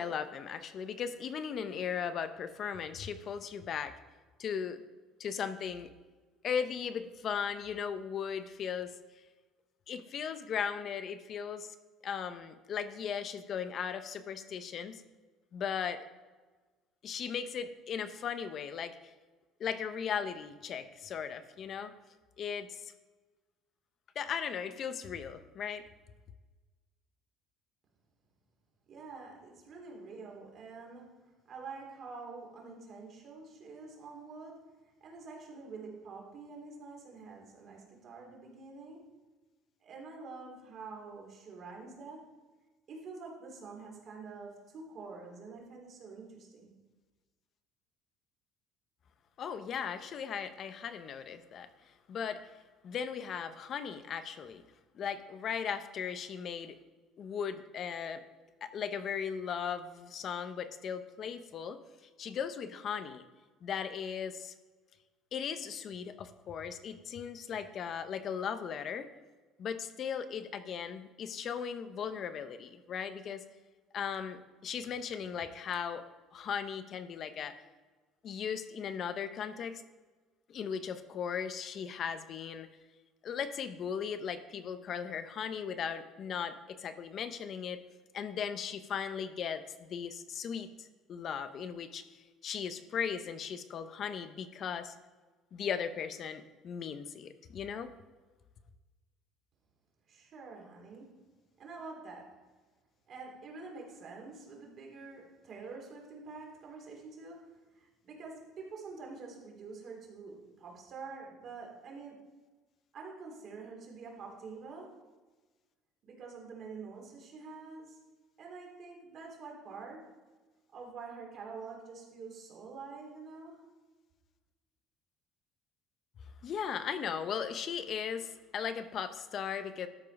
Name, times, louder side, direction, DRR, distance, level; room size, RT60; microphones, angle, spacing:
voice 1, 0.0-3.9 4.4-4.8 5.2-5.9 6.4-8.9 9.9-11.7 12.0-15.0 15.5-16.0 17.0-19.1 19.6-21.9 22.4-22.9 24.1-25.8 49.4-51.7 52.1-52.4 52.8-54.6 54.9-56.7 57.2-58.2 58.6-61.8 62.2-63.2 63.6-64.5 65.3-69.1 69.6-73.4 73.9-76.0 76.3-77.5 78.2-79.8 80.5-82.7 83.2-87.8 88.1-94.9 95.5-97.9 126.4-129.9, left 7 dB, 45° left, 11 dB, 0.8 m, -37 dB
voice 2, 28.9-39.1 39.8-42.3 42.9-46.8 100.1-101.3 101.6-102.4 103.1-112.3 112.9-115.0 116.0-118.0 118.4-120.1 120.7-123.7, right 4 dB, 45° right, 0 dB, 3.3 m, -47 dB
13.0 x 5.5 x 5.3 m, 1.3 s
cardioid pair, 115°, 0 cm